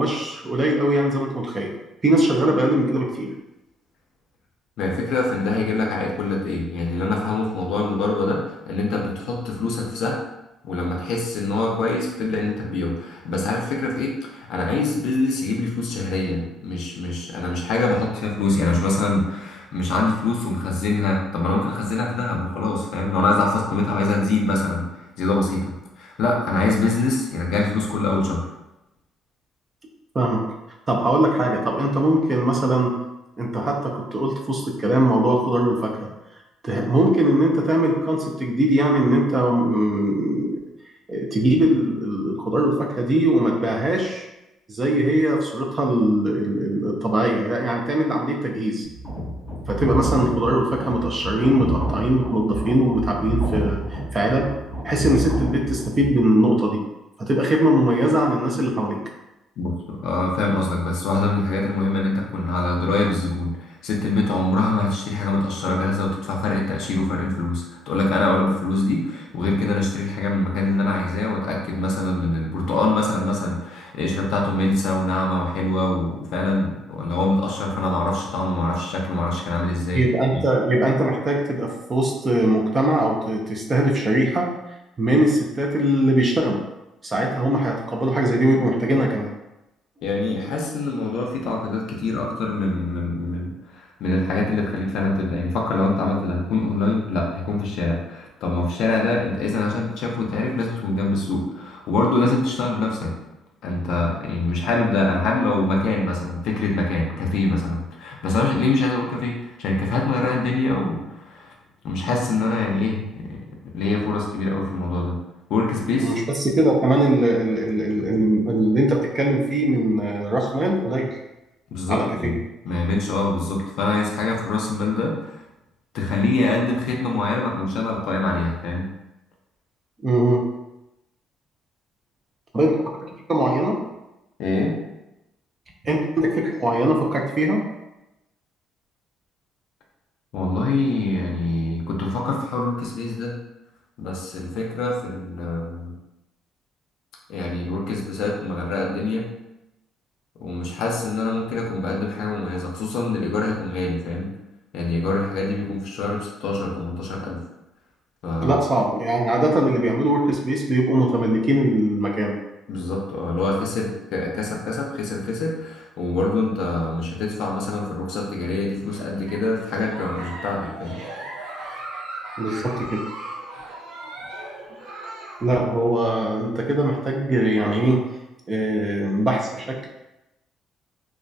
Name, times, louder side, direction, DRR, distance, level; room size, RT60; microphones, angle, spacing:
voice 1, 0.0-1.7 2.0-3.3 30.1-30.4 30.9-32.9 33.4-35.9 36.6-40.6 41.1-44.3 44.7-48.8 49.7-54.5 54.8-56.8 57.2-59.0 79.9-84.6 85.0-86.6 87.0-89.3 116.0-121.2 121.9-122.3 130.0-130.5 132.5-133.8 135.8-137.6 158.4-162.3 172.4-173.0 175.4-178.0 178.5-179.9, right 1 dB, 25° right, 0 dB, 0.4 m, -21 dB
voice 2, 4.8-10.2 10.6-24.9 25.2-25.6 26.0-28.5 59.6-80.0 80.3-80.4 90.0-93.5 93.7-103.1 103.6-111.5 111.8-113.4 113.7-115.1 115.5-116.1 121.7-122.4 122.6-125.4 125.9-128.9 134.4-134.8 140.3-143.4 144.0-145.9 147.3-149.3 150.4-154.3 154.7-157.4 158.2-158.6 162.7-171.0, left 2 dB, 75° left, 0 dB, 0.5 m, -24 dB
sound 1, 48.8-56.1, right 1 dB, 10° left, 0.7 m, -28 dB
Giggle, 168.8-175.5, right 2 dB, 85° right, 0.5 m, -36 dB
2.3 x 2.1 x 2.6 m, 0.94 s
cardioid pair, 140°, 0 cm